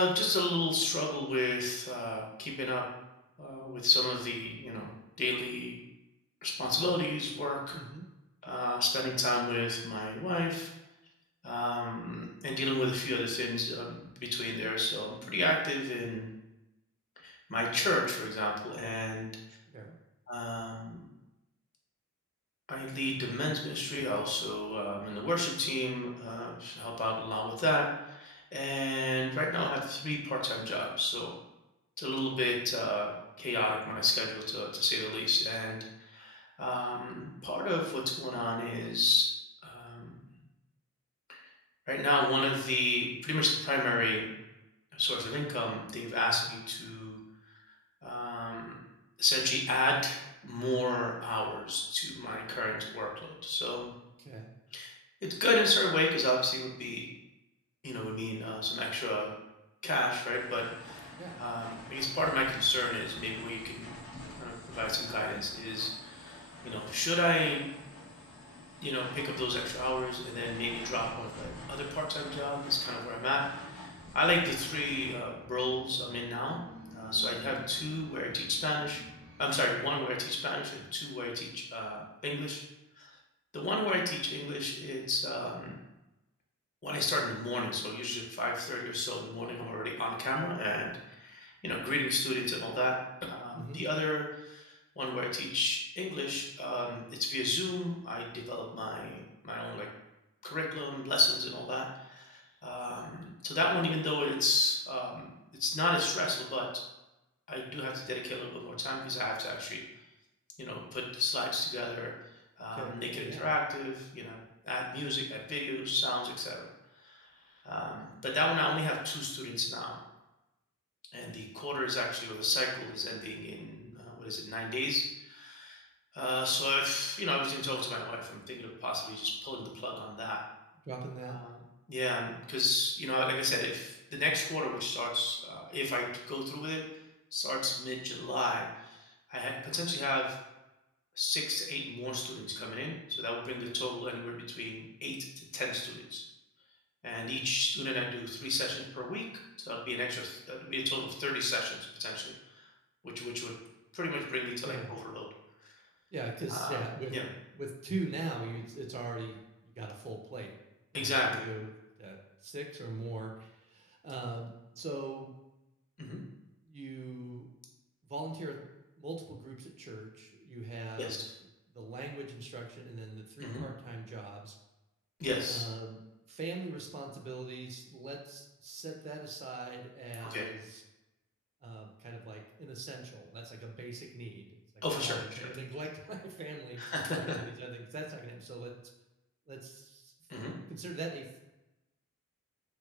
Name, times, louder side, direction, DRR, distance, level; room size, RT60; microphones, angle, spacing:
voice 1, 0.0-2.8 3.4-4.9 5.2-5.8 6.4-7.8 8.4-10.7 11.4-16.3 17.2-19.6 20.3-21.0 22.7-31.3 32.0-39.3 39.6-40.2 41.3-41.4 41.9-44.3 44.9-47.2 47.5-47.6 48.0-48.8 49.2-53.9 54.7-57.1 57.8-59.3 59.8-63.9 64.4-67.7 68.8-76.6 76.9-79.0 79.4-82.6 83.0-83.2 83.5-85.8 86.8-93.0 93.3-99.9 100.4-105.3 105.6-106.8 107.5-109.8 110.6-112.1 112.6-116.7 117.0-117.3 117.6-120.0 121.1-125.8 126.1-130.4 131.3-131.5 131.9-136.8 137.3-139.0 139.3-140.4 141.2-146.2 147.0-149.3 149.6-152.7 153.0-153.5 153.9-155.3 155.6-155.7 156.5-156.8 157.1-157.2 160.9-161.5 166.0-166.2 171.0-171.2 173.4-173.6 175.2-175.6 180.3-180.5 184.8-185.5 186.8-187.4 190.3-190.5, left 2 dB, 35° left, 0 dB, 0.6 m, -33 dB
voice 2, 7.7-8.1 19.7-19.9 46.4-46.5 54.2-54.5 61.2-61.4 65.8-65.9 93.5-93.9 112.7-113.5 130.9-131.4 154.6-154.9 156.1-157.1 157.5-160.6 160.9-161.7 162.0-165.3 166.7-167.5 168.1-168.7 169.0-171.3 171.7-174.5 175.4-176.0 176.3-180.8 181.6-184.6 184.9-188.9 189.5-190.1 190.7-191.4, right 2 dB, 30° right, 2 dB, 0.3 m, -42 dB
sound 1, 60.3-75.2, left 1 dB, 80° left, 0.7 m, -47 dB
sound 2, 73.1-79.8, equal, 85° right, 0.9 m, -51 dB
3.1 x 3.0 x 2.2 m, 0.92 s
head